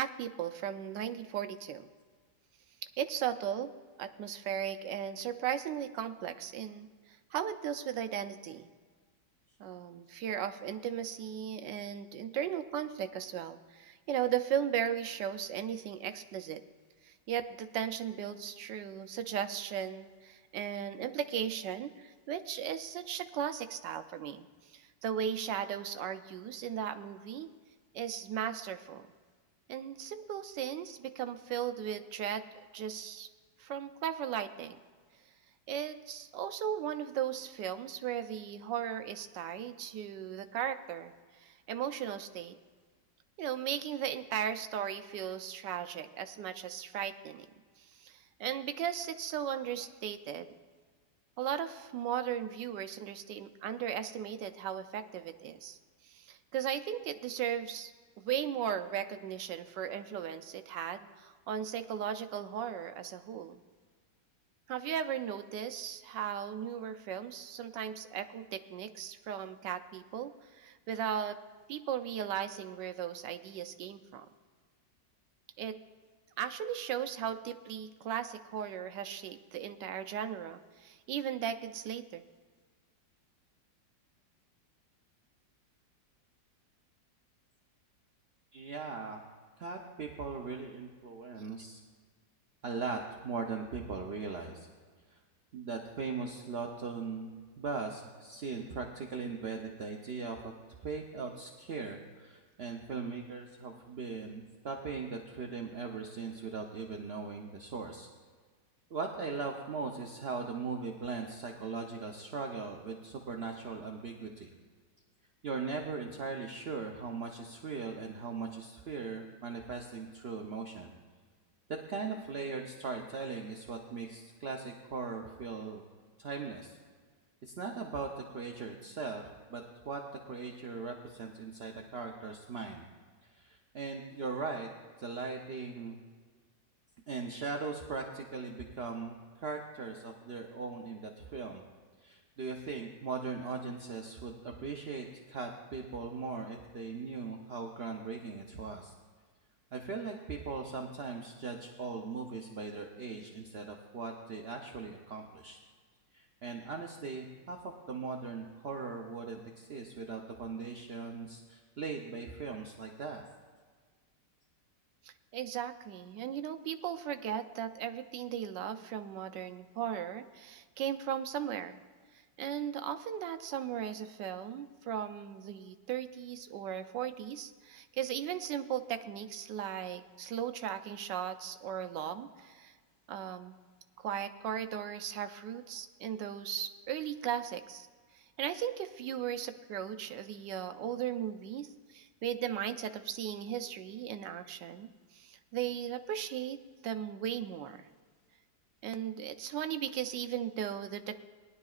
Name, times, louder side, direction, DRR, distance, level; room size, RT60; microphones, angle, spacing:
voice 1, 0.0-1.9 3.0-3.7 4.0-6.9 7.3-8.7 9.6-16.6 17.0-24.5 24.7-27.5 27.9-29.1 29.7-33.3 33.6-34.8 35.7-41.1 41.4-42.5 43.4-47.5 48.0-50.5 51.4-55.8 56.1-57.9 58.2-63.6 64.7-71.4 71.7-74.3 75.6-75.8 76.4-82.2 165.3-171.8 172.4-182.7 183.1-183.6 184.0-187.9 188.4-197.9 198.8-201.3, right 9 dB, 80° right, 10 dB, 1.2 m, -37 dB
voice 2, 88.5-89.2 89.6-91.8 92.6-94.7 95.1-95.2 95.5-100.5 100.8-108.1 108.9-114.5 115.4-120.9 121.7-125.8 126.2-126.8 127.4-132.9 133.2-134.7 135.0-136.0 137.1-141.6 142.0-148.9 149.7-155.6 156.1-163.2, right 4 dB, 60° right, 2 dB, 0.6 m, -39 dB
19.0 x 11.0 x 2.4 m, 1.5 s
omnidirectional pair, 1.9 m